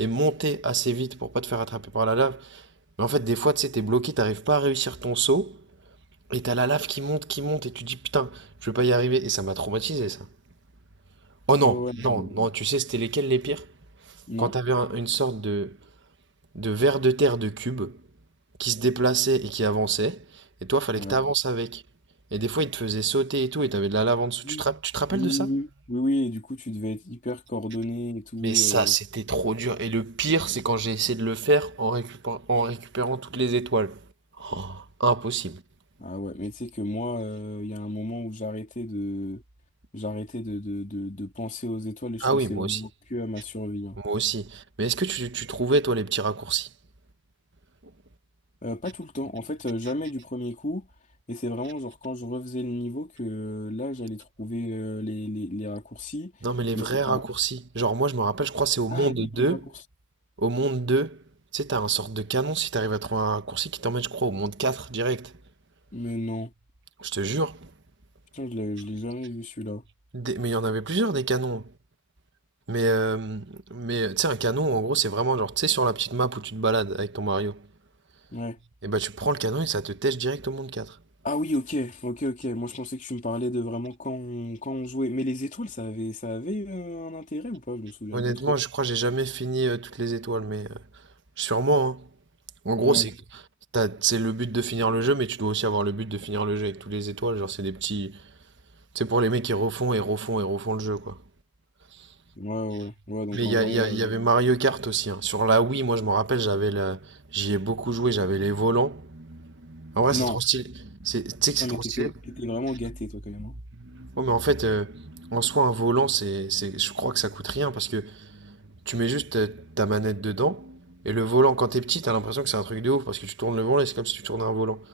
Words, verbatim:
et monter assez vite pour pas te faire attraper par la lave. Mais en fait, des fois, tu sais, t'es bloqué, t'arrives pas à réussir ton saut, et t'as la lave qui monte, qui monte, et tu dis, putain, je vais pas y arriver. Et ça m'a traumatisé, ça. Oh non, Ouais, non, non, tu sais, c'était lesquels les pires? Quand non. t'avais un- une sorte de, de ver de terre de cube qui se déplaçait et qui avançait, et toi, fallait que Ouais. t'avances avec. Et des fois, il te faisait sauter et tout, et t'avais de la lave en dessous. Tu te, Oui, rapp- tu te rappelles de oui, ça? oui, oui, oui, et du coup, tu devais être hyper coordonné et Mais tout. ça, euh, c'était trop dur. Et le pire, c'est quand j'ai essayé de le faire en récupérant, en récupérant toutes les étoiles. Oh, impossible. Ah ouais, mais tu sais que moi, euh, il y a un moment où j'arrêtais de, j'arrêtais de, de, de, de penser aux étoiles et je Ah oui, pensais moi aussi. vraiment que à ma survie, hein. Moi aussi. Mais est-ce que tu, tu trouvais, toi, les petits raccourcis? Euh, pas tout le temps, en fait, euh, jamais du premier coup. Et c'est vraiment genre quand je refaisais le niveau que euh, là, j'allais trouver euh, les, les, les raccourcis. Non, mais les Mais vrais c'est en... raccourcis. Genre, moi, je me rappelle, je crois, que c'est au Ah, monde les vrais deux. raccourcis. Au monde deux, tu sais, t'as un sorte de canon si t'arrives à trouver un raccourci qui t'emmène, je crois, au monde quatre direct. Mais non, Je te jure. putain, je l'ai je l'ai jamais vu celui-là. Des- Mais il y en avait plusieurs des canons. Mais, euh, mais tu sais, un canon, en gros, c'est vraiment genre, tu sais, sur la petite map où tu te balades avec ton Mario. Ouais. Et bah, tu prends le canon et ça te tèche direct au monde quatre. Ah oui, ok, ok, ok. Moi, je pensais que tu me parlais de vraiment quand on, quand on jouait. Mais les étoiles, ça avait, ça avait euh, un intérêt ou pas? Je me souviens plus Honnêtement, trop. je crois que j'ai jamais fini euh, toutes les étoiles, mais euh, sûrement, hein. En gros, Ouais. c'est t'as- c'est le but de finir le jeu, mais tu dois aussi avoir le but de finir le jeu avec toutes les étoiles. Genre, c'est des petits. C'est pour les mecs qui refont et refont et refont le jeu, quoi. Ouais, ouais. Ouais, donc Mais il en y, a- il y vrai. a- il y avait euh, Mario Kart aussi, hein. Sur la Wii, moi, je me rappelle, j'avais le... j'y ai beaucoup joué, j'avais les volants. En vrai, c'est trop Non. stylé. C'est- Tu sais que c'est Putain, mais trop stylé. t'étais, t'étais vraiment gâté, toi, quand même, hein. Ouais, mais en fait, euh, en soi, un volant, c'est, c'est, je crois que ça coûte rien parce que tu mets juste euh, ta manette dedans et le volant, quand t'es petit, t'as l'impression que c'est un truc de ouf parce que tu tournes le volant et c'est comme si tu tournais un volant.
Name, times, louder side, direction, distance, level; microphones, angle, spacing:
voice 1, 0.0-2.7 3.0-5.6 6.3-10.3 11.5-13.7 14.4-15.8 16.5-18.0 18.6-21.8 22.3-25.5 28.4-34.0 34.4-35.6 42.2-42.8 44.0-46.7 56.4-59.7 60.4-61.2 61.5-65.3 67.0-67.7 70.1-71.7 72.7-77.6 78.8-81.0 88.1-90.8 91.4-92.1 92.6-93.1 93.7-98.2 98.9-101.2 103.3-112.1 113.8-118.6 118.9-124.9, right 3 dB, 50° right, 1.3 m, -25 dB
voice 2, 11.6-12.3 14.3-14.5 20.9-21.2 24.4-24.7 25.1-28.9 36.0-39.4 39.9-44.0 48.6-50.9 51.3-56.3 56.7-57.2 58.9-59.6 65.9-66.5 68.3-69.8 78.3-78.6 81.2-88.4 92.8-93.1 102.3-104.2 110.1-110.4 111.6-113.6, left 1 dB, 35° left, 3.3 m, -32 dB
head